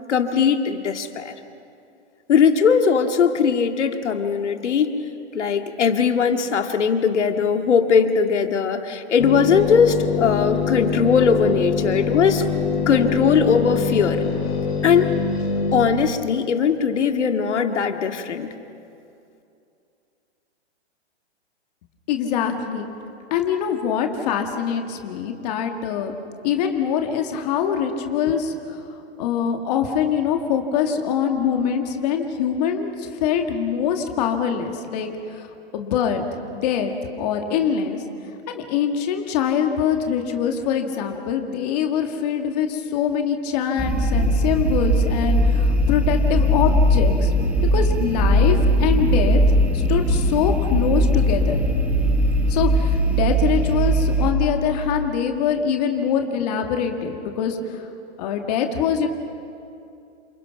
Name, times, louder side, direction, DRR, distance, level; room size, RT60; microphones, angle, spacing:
voice 1, 0.1-1.3 2.3-4.9 5.3-12.4 12.9-14.3 14.8-15.1 15.7-18.5, left 6 dB, 85° left, 6 dB, 2.0 m, -19 dB
sound 1, 9.2-15.9, left 5 dB, 70° left, 5.2 m, -24 dB
voice 2, 22.1-22.9 23.3-26.1 26.4-28.8 29.2-35.5 35.7-36.2 36.5-36.9 37.2-38.0 38.5-47.3 47.7-51.6 52.5-57.8 58.2-59.1, left 7 dB, 35° left, 4 dB, 2.0 m, -24 dB
sound 2, 43.8-54.3, equal, 5° right, 1.3 m, -19 dB
29.0 x 27.0 x 5.8 m, 2.6 s
hypercardioid pair, 160°, 34 cm